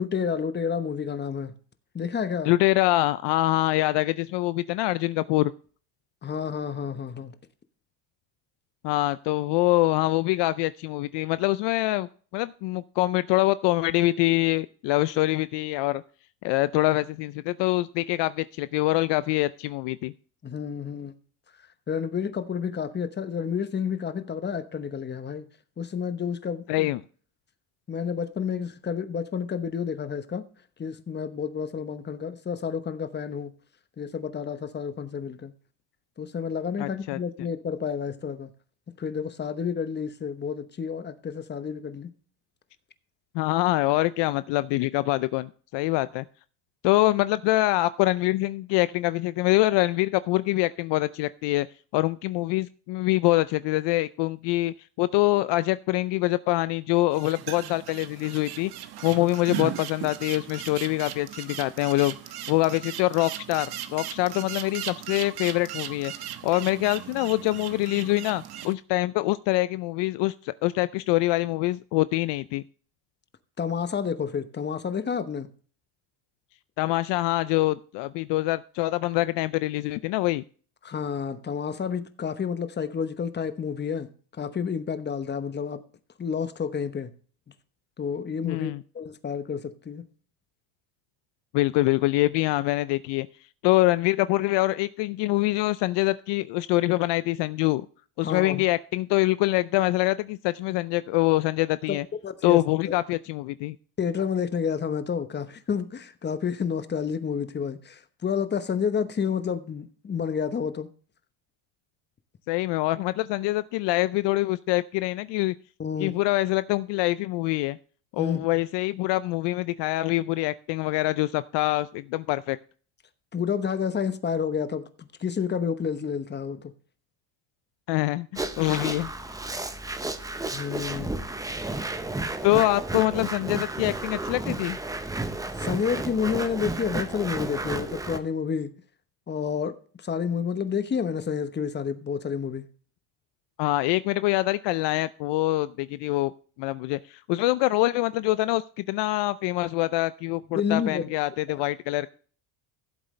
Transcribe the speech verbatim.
लुटेरा लुटेरा मूवी का नाम है। देखा है क्या? लुटेरा, हाँ हाँ याद आ गया, जिसमें वो भी था ना अर्जुन कपूर। हाँ हाँ हाँ हाँ हाँ। हाँ तो वो, हाँ वो भी काफी अच्छी मूवी थी, मतलब उसमें मतलब कॉमेडी, थोड़ा बहुत कॉमेडी भी थी, लव स्टोरी भी थी, और अ, थोड़ा वैसे सीन्स भी थे, तो उस देख के काफी अच्छी लगती है, ओवरऑल काफी अच्छी मूवी थी। हम्म हम्म। रणबीर कपूर भी काफी अच्छा, रणवीर सिंह भी काफी तगड़ा एक्टर निकल गया भाई। उस समय जो उसका, सही। मैंने बचपन में इसका भी- बचपन का वीडियो देखा था इसका, कि इस- मैं बहुत बड़ा सलमान खान का, शा- शाहरुख खान का फैन हूँ, तो ये सब बता रहा था शाहरुख खान से मिलकर। तो उस समय लगा नहीं था अच्छा कि वो अच्छा। प्ले कर पाएगा इस तरह का। और फिर देखो शादी भी कर ली इससे, बहुत अच्छी और एक्टर से शादी भी कर ली। हाँ और क्या, मतलब दीपिका पादुकोण, सही बात है। तो मतलब अ, आपको रणवीर सिंह की एक्टिंग काफी अच्छी लगती है, मुझे तो रणवीर कपूर की भी एक्टिंग बहुत अच्छी लगती है, और उनकी मूवीज में भी बहुत अच्छी लगती है, जैसे एक उनकी वो तो अजय कपूर की गजब कहानी, जो मतलब बहुत साल पहले रिलीज हुई थी, वो मूवी मुझे बहुत पसंद आती है, उसमें स्टोरी भी काफी अच्छी दिखाते हैं वो लोग, वो काफी अच्छी थी। और रॉक स्टार, रॉक स्टार तो मतलब मेरी सबसे फेवरेट मूवी है, और मेरे ख्याल से ना वो जब मूवी रिलीज हुई ना, उस टाइम पे उस तरह की मूवीज, उस उस टाइप की स्टोरी वाली मूवीज होती ही नहीं थी। तमाशा देखो, फिर तमाशा देखा आपने? तमाशा, हाँ जो अभी दो हज़ार चौदह पंद्रह के टाइम पे रिलीज हुई थी ना, वही। हाँ, तमाशा भी काफी मतलब साइकोलॉजिकल टाइप मूवी है। काफी इम्पैक्ट डालता है, मतलब आप लॉस्ट हो कहीं पे, तो ये मूवी हम्म। इंस्पायर कर सकती है। बिल्कुल बिल्कुल, ये भी हाँ मैंने देखी है। तो रणवीर कपूर की भी, और एक इनकी मूवी जो संजय दत्त की स्टोरी पे बनाई थी, संजू, उसमें भी इनकी हाँ, एक्टिंग तो बिल्कुल एकदम ऐसा लग रहा था कि सच में संजय, वो संजय दत्त ही है, सबके साथ तो वो भी ये काफी अच्छी मूवी थी। थिएटर में देखने गया था मैं तो, काफी काफी नॉस्टैल्जिक मूवी थी भाई। पूरा लगता है संजय दत्त ही मतलब बन गया था वो तो। सही में, और मतलब संजय दत्त की लाइफ भी थोड़ी उस टाइप की रही ना, कि कि हम्म पूरा वैसे लगता है उनकी लाइफ ही मूवी है, और हम्म। वैसे ही पूरा मूवी में दिखाया भी, पूरी एक्टिंग वगैरह जो सब था एकदम परफेक्ट। पूरब जहाज जैसा इंस्पायर हो गया था, किसी भी का भी रूप ले ले लेता है वो तो। वो भी है। हम्म। तो आपको मतलब संजय दत्त की एक्टिंग अच्छी लगती थी? संजय दत्त की मूवी मैंने देखी है, बहुत सारी मूवी देखी है, मतलब पुरानी मूवी और सारी मूवी मतलब देखी है मैंने, संजय दत्त की भी सारी, बहुत सारी मूवी। हाँ एक मेरे को याद आ रही, खलनायक, वो देखी थी वो, मतलब मुझे उसमें तो उनका रोल भी मतलब जो था ना, उस कितना फेमस हुआ था कि वो कुर्ता दिल्ली में, पहन के आते थे व्हाइट कलर।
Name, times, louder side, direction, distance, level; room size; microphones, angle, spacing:
voice 1, 0.0-1.5 1.9-2.5 6.2-7.4 20.4-21.1 21.9-25.5 25.8-26.9 27.9-30.5 30.8-33.5 34.0-35.5 36.2-38.5 39.0-42.1 57.6-57.7 73.6-75.5 80.8-84.1 84.4-85.8 86.2-87.1 88.0-90.0 98.2-98.6 101.9-102.0 102.2-102.9 104.0-110.9 115.8-116.2 118.2-118.5 123.3-126.7 128.7-128.8 130.5-131.1 135.6-138.7 139.3-139.8 140.0-142.7 150.5-151.1, left 7 dB, 20° left, 1.0 m, -30 dB
voice 2, 2.4-5.5 8.8-16.0 16.4-20.1 26.7-27.0 36.8-37.2 43.3-46.2 46.8-51.7 51.9-58.7 59.0-62.1 62.5-66.1 66.4-72.6 76.8-80.4 88.4-88.8 91.5-93.3 93.6-97.9 98.2-102.0 102.4-103.8 112.5-115.5 116.0-117.8 118.1-122.6 127.9-129.1 132.4-134.8 143.6-146.3 146.6-152.1, left 18 dB, 60° left, 0.5 m, -25 dB
sound 1, 57.1-68.7, right 10 dB, 55° right, 1.3 m, -37 dB
sound 2, 128.4-138.2, right 2 dB, 5° right, 0.8 m, -32 dB
15.0 x 8.0 x 3.2 m
cardioid pair, 115°, 47 cm